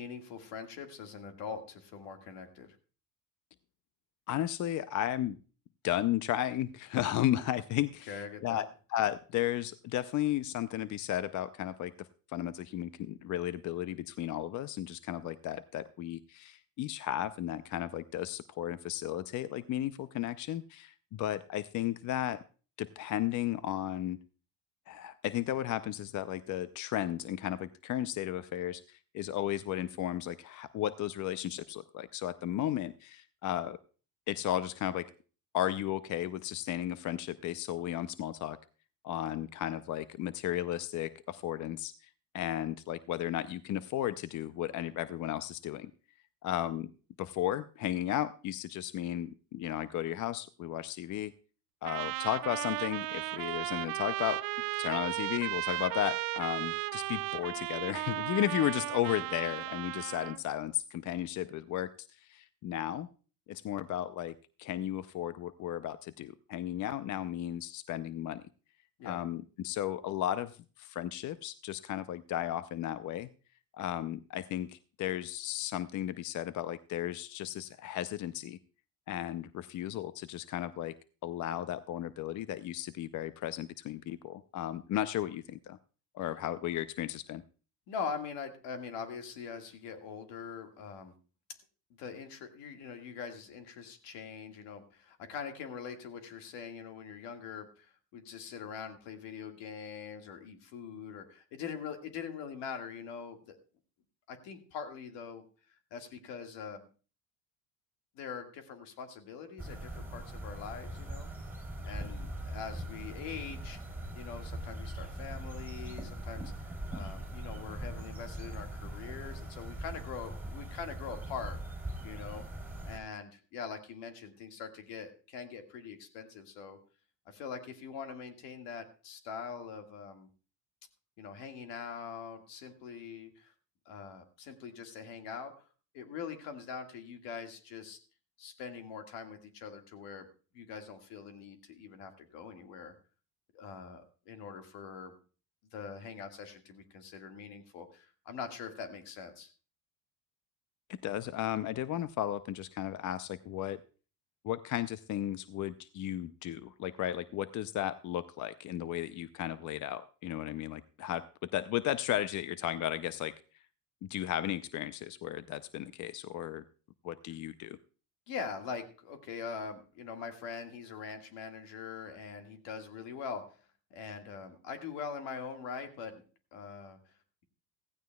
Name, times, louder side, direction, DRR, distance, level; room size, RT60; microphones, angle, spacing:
voice 1, 0.0-2.8 8.1-8.6 69.0-69.2 87.9-91.1 91.5-91.6 92.0-103.6 104.3-105.4 105.9-106.9 108.2-111.3 111.8-113.8 114.1-121.6 122.0-122.5 122.8-126.8 127.3-130.3 131.2-133.5 133.9-135.6 135.9-138.0 138.4-140.3 140.5-142.9 143.5-145.2 145.7-149.5 168.3-173.6 173.9-176.2 176.5-177.0, left 6 dB, 65° left, 6 dB, 1.9 m, -43 dB
voice 2, 4.3-5.4 5.8-22.4 22.8-24.2 24.9-33.8 34.3-35.1 35.5-38.6 39.0-42.1 42.3-45.9 46.4-46.9 47.2-51.3 51.8-54.4 54.8-63.1 63.5-68.4 69.0-73.3 73.7-78.6 79.1-80.9 81.2-85.8 86.1-87.4 150.9-153.8 154.4-161.2 161.5-163.3 164.1-166.6 167.0-167.8, left 12 dB, 40° left, 15 dB, 0.6 m, -34 dB
Trumpet, 51.9-60.4, right 19 dB, 50° right, 0.6 m, -35 dB
sound 1, 109.6-123.0, right 1 dB, 5° right, 3.1 m, -41 dB
15.5 x 15.5 x 2.3 m, 0.37 s
hypercardioid pair, 75°, 45 cm